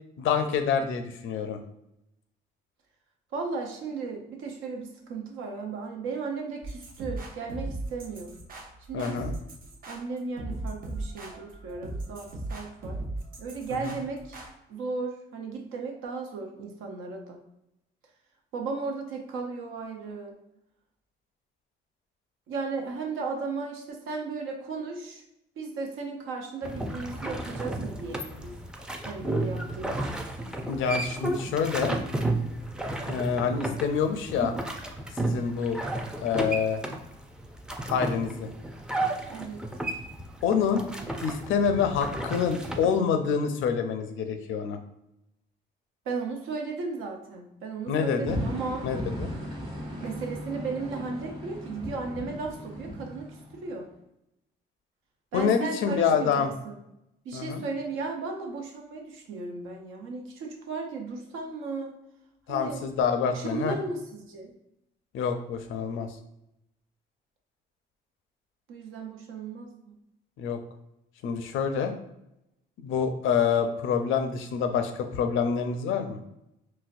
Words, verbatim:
dank eder diye düşünüyorum. Vallahi şimdi bir de şöyle bir sıkıntı var. Yani hani benim annem de küstü. Gelmek istemiyor. Şimdi Aha. annem yani farklı bir şehirde oturuyor. Aramızda altı saat var. Öyle gel demek zor. Hani git demek daha zor insanlara da. Babam orada tek kalıyor ayrı. Yani hem de adama işte sen böyle konuş. Biz de senin karşında bir iyisi yapacağız mı diye. Yani böyle yapıyor. Ya şimdi şöyle. Ee, hani istemiyormuş ya sizin bu e, ailenizi. Onun istememe hakkının olmadığını söylemeniz gerekiyor ona. Ben onu söyledim zaten. Ben onu ne söyledim dedi? Ama ne dedi? Meselesini benimle halletmiyor ki. Gidiyor anneme laf sokuyor, kadını küstürüyor. O ne biçim bir adam? Bir şey söyleyeyim ya, valla boşanmayı düşünüyorum ben ya. Hani iki çocuk var diye dursam mı? Tamam hani, siz daha bakmayın ha. Mı sizce? Yok boşanılmaz. Bu yüzden boşanılmaz mı? Yok. Şimdi şöyle, bu e, problem dışında başka problemleriniz var mı?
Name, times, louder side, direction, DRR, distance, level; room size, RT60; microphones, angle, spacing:
voice 1, 0.2-1.6 8.9-9.3 13.8-14.0 30.7-32.0 33.1-34.5 35.2-35.8 36.2-36.8 37.9-38.5 40.4-40.8 41.2-44.8 47.9-48.4 48.8-49.3 55.3-56.5 57.3-57.6 62.5-63.8 65.1-66.2 70.4-70.6 71.2-71.9 72.8-76.2, left 6 dB, 80° left, 7 dB, 0.5 m, -27 dB
voice 2, 3.3-8.3 8.9-9.3 9.9-13.0 13.4-14.4 14.7-17.4 18.5-20.3 22.5-25.2 25.6-28.5 29.0-30.2 39.3-39.6 46.1-48.8 50.0-53.9 55.3-56.8 57.2-61.9 62.5-62.8 63.3-64.5 68.7-70.0, right 4 dB, 85° right, 2 dB, 0.7 m, -35 dB
sound 1, 6.6-14.5, right 2 dB, 45° right, 0.7 m, -37 dB
sound 2, 26.6-42.9, right 1 dB, 5° right, 0.4 m, -33 dB
sound 3, 48.3-53.9, equal, 25° right, 1.0 m, -37 dB
4.0 x 2.1 x 2.5 m, 0.84 s
cardioid pair, 90°, 20 cm